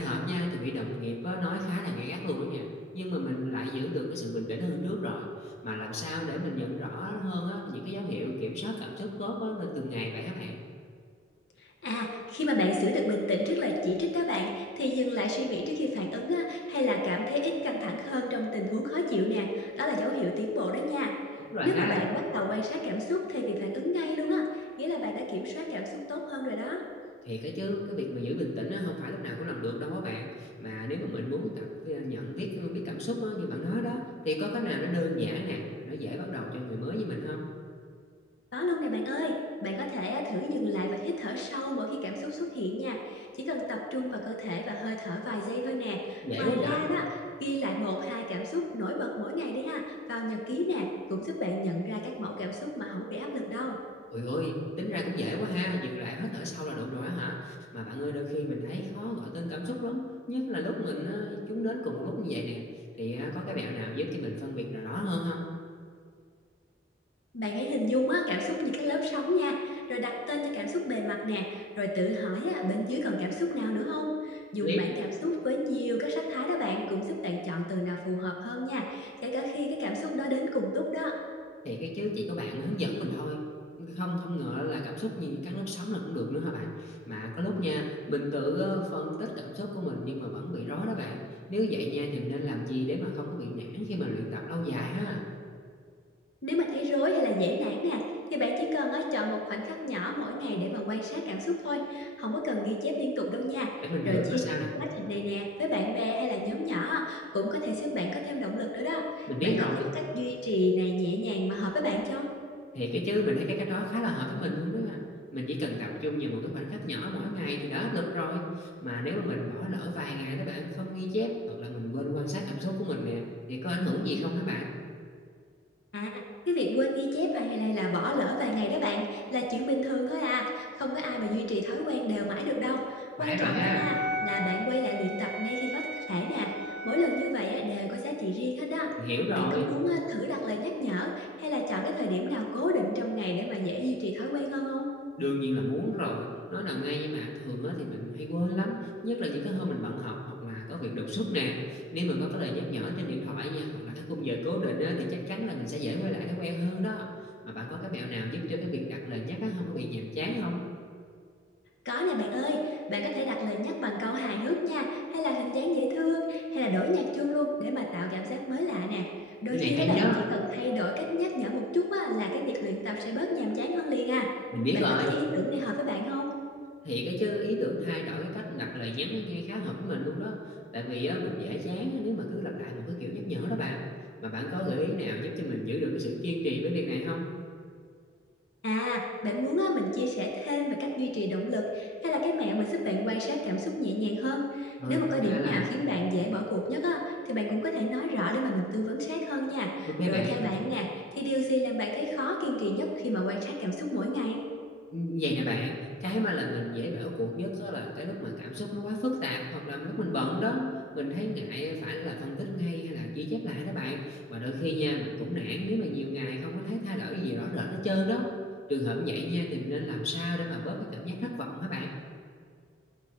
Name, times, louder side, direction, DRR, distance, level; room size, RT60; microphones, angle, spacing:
voice 1, 0.0-2.7 2.9-10.6 21.5-22.0 27.3-37.5 46.2-46.8 54.1-62.6 63.0-65.5 74.6-74.8 81.6-83.4 83.8-91.2 91.5-95.2 103.8-104.7 109.3-109.9 112.7-115.0 115.3-124.7 133.2-133.9 139.0-139.8 145.2-157.1 157.4-160.6 169.5-170.2 174.5-175.1 176.8-183.8 184.2-187.3 194.8-195.7 199.8-200.4 204.9-218.3 218.7-221.9, left 1 dB, 40° left, -2 dB, 1.0 m, -32 dB
voice 2, 11.8-26.8 38.5-39.4 39.6-47.0 47.4-53.8 67.3-81.1 96.4-98.0 98.3-104.4 104.7-109.7 109.9-112.3 125.9-134.0 134.2-136.5 136.8-138.9 139.3-144.9 161.8-174.3 174.7-176.3 188.6-204.4, left 1 dB, 80° left, 1 dB, 0.8 m, -30 dB
Wind instrument woodwind instrument, 133.5-137.4, equal, 65° right, 0.7 m, -35 dB
13.0 x 4.4 x 3.1 m, 2.1 s
head